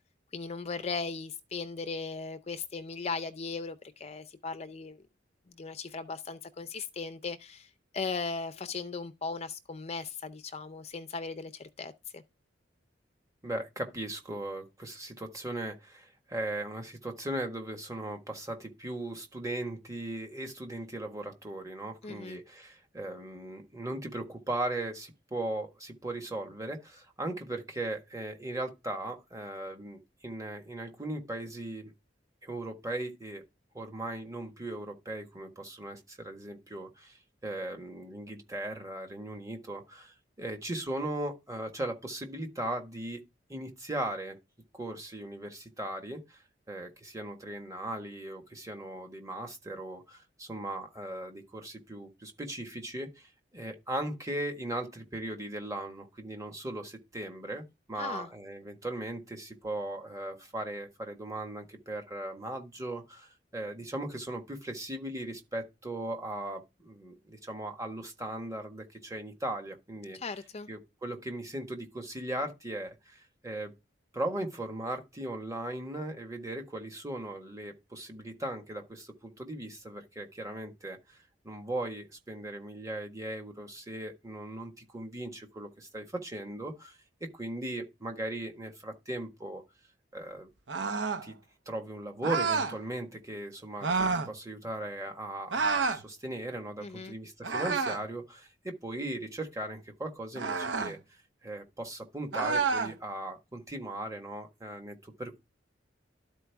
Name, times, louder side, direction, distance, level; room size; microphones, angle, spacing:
voice 1, 0.3-5.0 5.5-12.2 22.0-22.4 58.0-58.3 70.1-70.7 96.8-97.1, left 4 dB, 35° left, 0.5 m, -38 dB
voice 2, 13.4-31.9 32.4-33.4 33.7-43.2 43.5-44.4 44.7-46.4 46.7-70.2 70.7-73.7 74.1-81.2 81.4-89.6 90.1-90.5 91.2-91.3 91.6-101.0 101.4-105.4, right 1 dB, 20° right, 1.5 m, -38 dB
sound 1, 90.7-91.3 92.2-92.8 93.8-94.3 95.5-96.0 97.4-98.1 100.4-100.9 102.3-102.9, right 4 dB, 75° right, 0.8 m, -29 dB
12.5 x 4.4 x 3.4 m
head